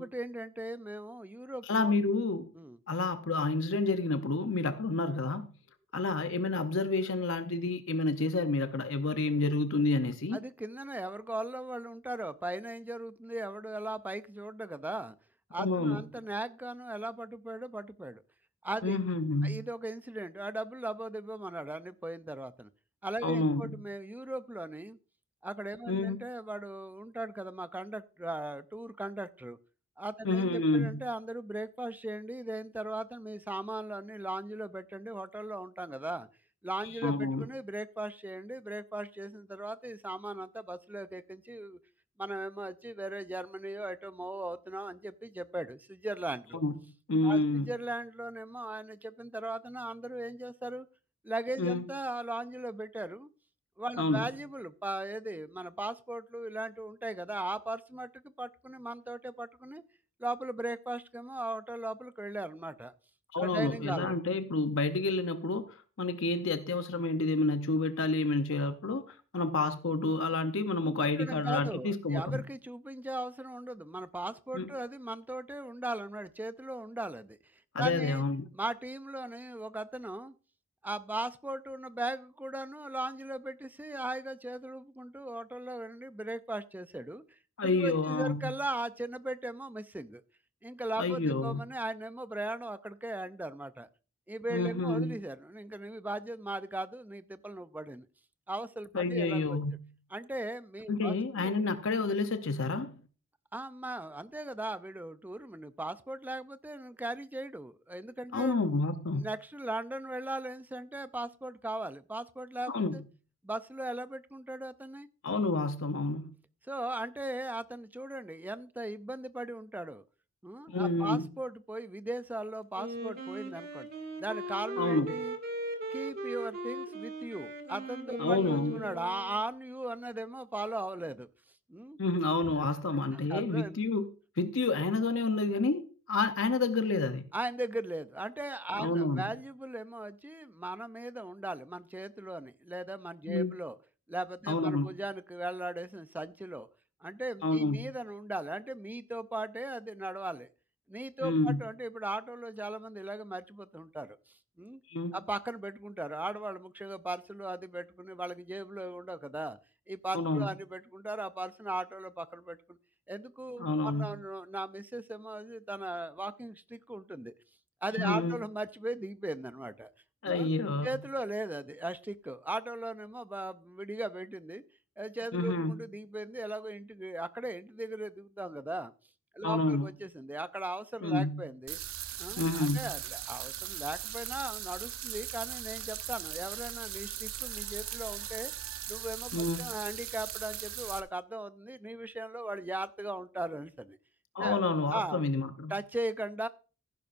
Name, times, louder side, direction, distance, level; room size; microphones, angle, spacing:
voice 1, 0.0-1.9 2.5-2.8 10.3-15.1 15.5-18.2 18.6-19.0 19.4-22.7 23.0-25.0 25.4-29.6 30.0-36.3 36.6-41.8 42.2-46.6 47.2-50.9 51.2-53.3 53.8-59.8 60.2-62.9 63.4-64.1 70.8-77.4 77.8-78.2 78.5-80.3 80.8-87.2 87.6-90.2 90.6-93.9 94.3-98.1 98.5-99.6 100.1-101.6 103.5-108.6 109.2-112.7 113.4-115.1 116.7-120.0 120.4-123.9 124.2-125.3 125.9-131.3 131.7-132.0 132.4-132.5 133.1-133.8 137.3-143.8 144.1-146.7 147.0-150.5 150.9-154.8 155.1-159.6 159.9-162.8 163.1-167.3 167.8-169.9 170.3-170.5 170.8-174.6 175.0-178.9 179.3-181.8 182.2-188.5 188.9-194.0 194.4-194.6 194.9-195.2 195.7-196.5, right 1 dB, 10° right, 0.5 m, -38 dB
voice 2, 1.7-2.4 2.9-5.5 5.9-10.4 15.6-16.0 18.8-19.6 23.2-23.8 25.9-26.2 30.2-31.0 37.0-37.5 46.5-46.7 47.1-47.7 51.6-51.8 54.0-54.3 63.3-69.0 69.3-72.4 74.5-74.7 77.7-78.5 87.6-88.5 91.0-91.6 94.5-95.1 98.9-99.8 100.9-103.0 108.3-109.3 112.7-113.0 115.2-116.3 120.7-121.3 124.8-125.3 128.2-128.8 132.0-134.1 134.4-137.2 138.8-139.3 143.3-143.6 144.5-144.9 147.4-147.9 151.2-151.6 154.9-155.2 160.1-160.5 163.6-164.2 168.0-168.4 170.2-170.9 175.3-175.8 179.4-179.9 181.0-181.4 182.4-182.9 189.3-189.6 194.3-195.7, left 3 dB, 60° left, 0.7 m, -29 dB
Wind instrument woodwind instrument, 122.7-129.5, right 2 dB, 45° right, 2.1 m, -39 dB
sound 1, 181.7-191.0, right 11 dB, 75° right, 0.9 m, -39 dB
15.5 x 10.5 x 2.5 m
head